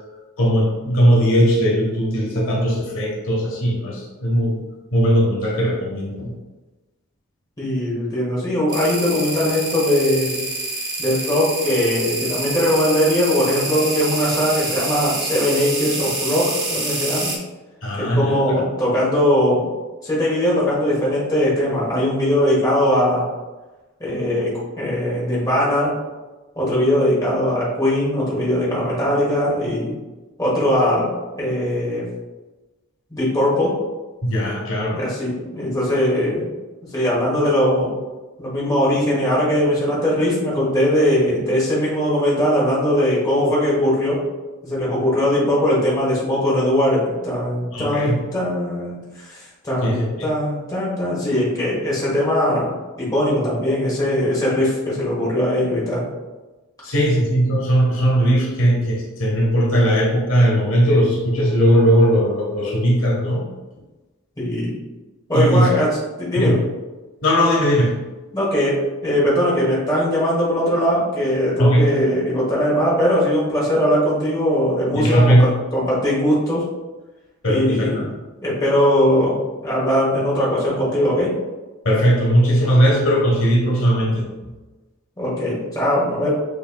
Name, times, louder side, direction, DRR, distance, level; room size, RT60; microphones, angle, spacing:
voice 1, 0.4-4.6 4.9-6.3 17.8-18.6 34.2-35.0 47.7-48.2 49.8-50.3 56.8-63.4 65.3-65.7 66.4-66.6 67.2-68.0 71.6-71.9 75.0-75.5 77.4-78.1 81.8-84.3, equal, 70° left, -4 dB, 1.3 m, -18 dB
voice 2, 7.6-10.4 11.0-17.3 18.0-19.7 20.0-23.3 24.0-26.0 26.6-29.9 30.4-32.0 33.1-33.8 34.9-36.5 36.9-38.0 38.4-44.2 44.6-56.1 64.4-64.7 65.3-66.6 68.3-76.6 77.5-78.0 78.4-81.3 85.2-86.3, left 1 dB, 15° left, -6 dB, 1.3 m, -20 dB
sound 1, 8.7-17.4, right 2 dB, 20° right, 0.7 m, -27 dB
6.8 x 3.3 x 2.3 m, 1.2 s
head